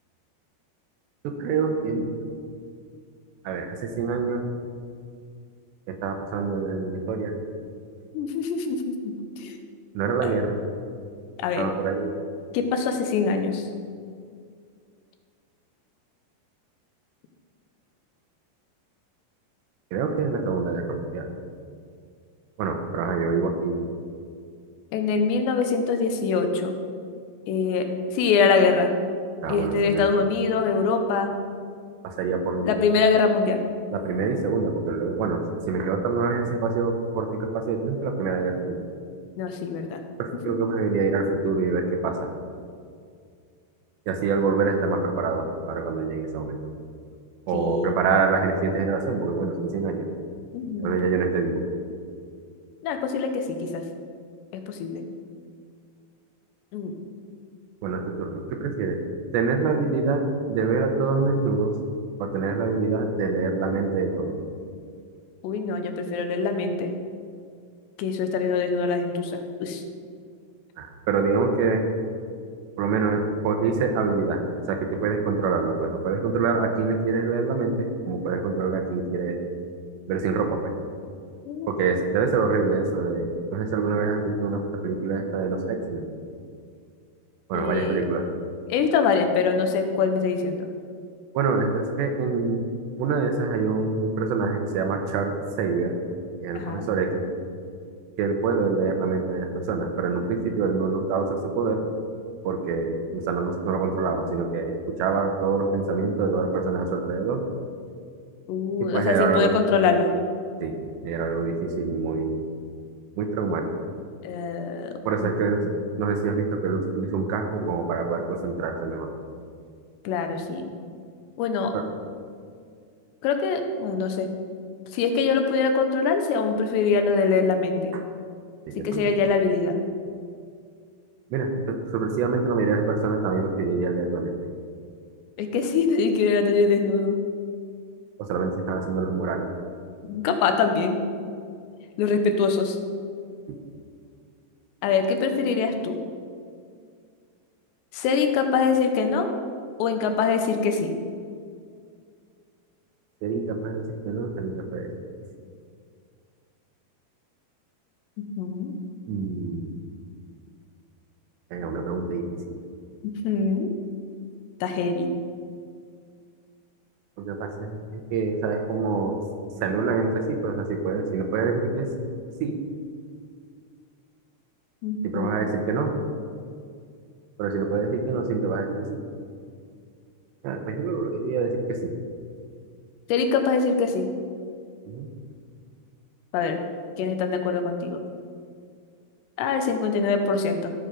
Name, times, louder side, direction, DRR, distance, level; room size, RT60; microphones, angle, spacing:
voice 1, 1.2-2.1 3.4-4.5 5.9-7.3 9.9-10.6 11.6-12.1 19.9-21.3 22.6-23.9 29.4-30.1 32.0-32.7 33.9-35.4 35.7-38.8 40.2-42.3 44.1-46.6 47.5-50.0 50.8-51.6 57.8-59.0 59.3-61.7 62.2-64.4 70.8-71.8 72.8-74.4 74.7-79.4 80.1-80.7 81.7-86.1 87.5-88.2 91.3-92.6 93.0-95.9 96.4-97.3 98.2-101.8 102.4-107.4 108.8-109.5 110.6-110.8 111.0-112.4 113.2-113.6 115.1-115.7 116.0-119.1 121.7-121.8 128.7-129.1 131.3-134.3 138.2-139.5 143.5-143.6 153.2-154.9 159.1-159.7 161.5-162.2 167.2-169.1 169.6-171.9 172.4-172.6 175.0-175.9 177.4-179.0 180.4-181.9 184.9-185.1, right 4 dB, 85° right, 4 dB, 3.1 m, -26 dB
voice 2, 8.1-9.6 10.2-10.3 11.4-11.7 12.5-13.7 24.9-26.7 27.5-27.9 28.1-28.9 29.5-31.3 32.6-33.6 39.4-40.0 40.4-40.6 47.5-48.0 50.5-51.0 52.8-53.8 54.5-55.0 56.7-57.0 65.4-66.9 68.0-69.8 81.5-81.8 87.5-88.0 88.7-90.7 96.5-96.9 108.5-110.1 114.2-114.9 115.2-115.7 120.0-120.7 121.4-121.7 123.2-124.3 124.9-127.9 128.8-129.8 135.4-137.2 140.1-141.0 142.0-142.8 144.8-146.0 147.9-149.3 149.8-150.9 158.2-158.7 163.0-163.7 164.6-165.1 174.8-175.5 183.1-184.1 186.3-186.6 187.0-188.0 189.4-190.7, left 5 dB, 80° left, 6 dB, 3.0 m, -24 dB
14.0 x 6.5 x 5.1 m, 2.2 s
omnidirectional pair, 5.0 m